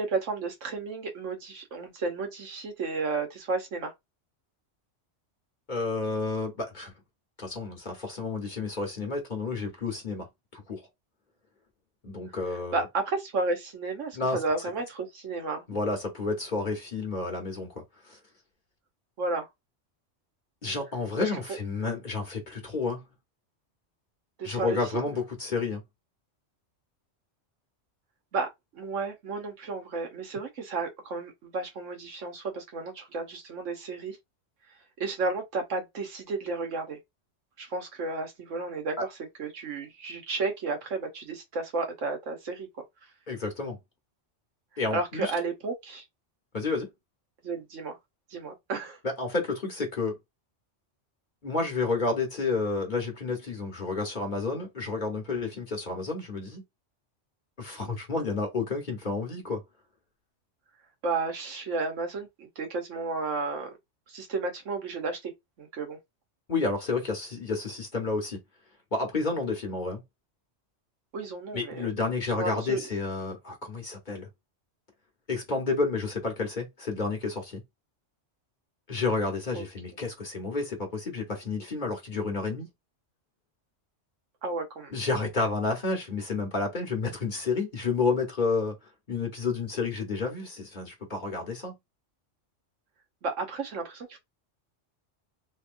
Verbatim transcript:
Les plateformes de streaming modif ont-elles modifié tes, heu, tes soirées cinéma? Heu, bah, de toute façon, ça a forcément modifié mes soirées cinéma étant donné que je vais plus au cinéma, tout court. Donc Bah, heu, après soirée cinéma, est-ce que non, ça c'est doit c'est vraiment être au cinéma? voilà, ça pouvait être soirée film, heu, à la maison, quoi. Voilà, J'en en vrai, parce que j'en bon, fais même j'en fais plus trop, hein. des Je soirées regarde vraiment films? beaucoup de séries, hein. Bah, ouais, moi non plus en vrai, mais c'est vrai que ça a quand même vachement modifié en soi parce que maintenant tu regardes justement des séries et généralement tu as pas décidé de les regarder. Je pense qu'à ce niveau-là, on est Ah, d'accord, c'est que tu tu check et après, bah, tu décides ta soi ta ta série, quoi. exactement et en Alors qu'à plus l'époque vas-y, vas-y. d dis-moi, dis-moi. Bah, en fait, le truc, c'est que moi, je vais regarder, tu sais, heu, là, j'ai plus Netflix, donc je regarde sur Amazon. Je regarde un peu les films qu'il y a sur Amazon, je me dis: «Franchement, il y en a aucun qui me fait envie, quoi». Bah, chez Amazon, tu es quasiment, heu, systématiquement obligé d'acheter, donc heu, bon. Oui, alors c'est vrai qu'il y a ce il y a ce système-là aussi. Bon, après, ils en ont des films, en vrai, hein. Oui, ils en ont, Mais le mais dernier que j'ai enfin, regardé, ceux c'est, heu, ah, comment il s'appelle? Expandable, mais je sais pas lequel c'est. C'est le dernier qui est sorti. J'ai regardé ça, j'ai fait: «Mais OK. qu'est-ce que c'est mauvais, c'est pas possible, j'ai pas fini le film alors qu'il dure une heure et demie». Ah ouais, quand même. J'ai arrêté avant la fin, je fais: «Mais c'est même pas la peine, je vais me mettre une série, je vais me remettre, heu, un épisode d'une série que j'ai déjà vue, c'est enfin, je peux pas regarder ça». Bah, après, j'ai l'impression qu'il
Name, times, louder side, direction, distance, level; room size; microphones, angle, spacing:
voice 1, 0.0-3.9 12.5-15.6 19.2-19.5 21.2-21.6 24.4-24.8 25.1-25.2 28.3-34.2 35.0-37.0 37.6-39.1 39.4-42.7 44.9-46.0 47.4-48.0 48.3-49.0 61.0-63.8 64.1-65.3 65.6-66.0 71.1-71.9 72.3-72.8 79.5-79.7 84.4-84.9 93.2-94.2, right 3 dB, 85° right, 1.4 m, -32 dB
voice 2, 5.7-6.9 7.4-10.3 10.5-10.8 12.0-12.8 14.1-14.4 15.7-18.2 20.6-23.0 24.4-25.8 43.3-43.8 44.8-45.3 46.5-46.9 49.0-50.2 51.4-56.6 57.6-59.6 66.5-68.4 68.9-70.0 71.5-74.3 75.3-77.6 78.9-82.7 84.9-88.7 89.1-91.7, left 3 dB, 40° left, 1.1 m, -30 dB
3.0 x 2.9 x 2.5 m
omnidirectional pair, 1.2 m